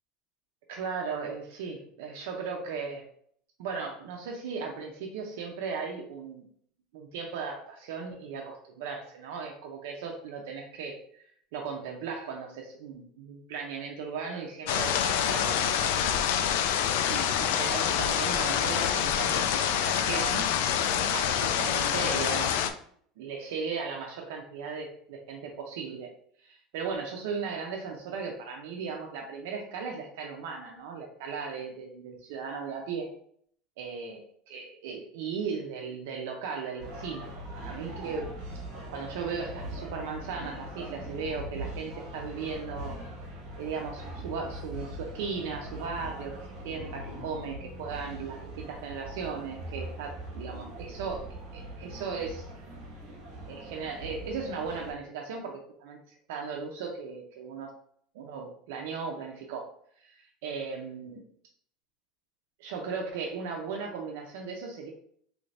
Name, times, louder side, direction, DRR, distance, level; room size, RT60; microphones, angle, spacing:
voice 1, 0.7-3.0 3.6-6.5 6.9-11.2 11.5-16.3 16.9-20.5 21.1-22.7 23.2-26.1 26.4-33.1 33.8-34.2 34.5-38.3 38.9-43.0 43.6-46.4 46.6-51.3 51.5-52.4 53.5-57.7 58.1-59.7 60.0-61.2 62.6-64.9, right 5 dB, 85° right, 1 dB, 0.5 m, -37 dB
sound 1, 14.7-22.7, left 9 dB, 80° left, 0.3 m, -26 dB
sound 2, 36.8-54.9, right 1 dB, 65° right, 1.1 m, -41 dB
3.1 x 2.6 x 3.2 m, 0.63 s
cardioid pair, 170°, 0 cm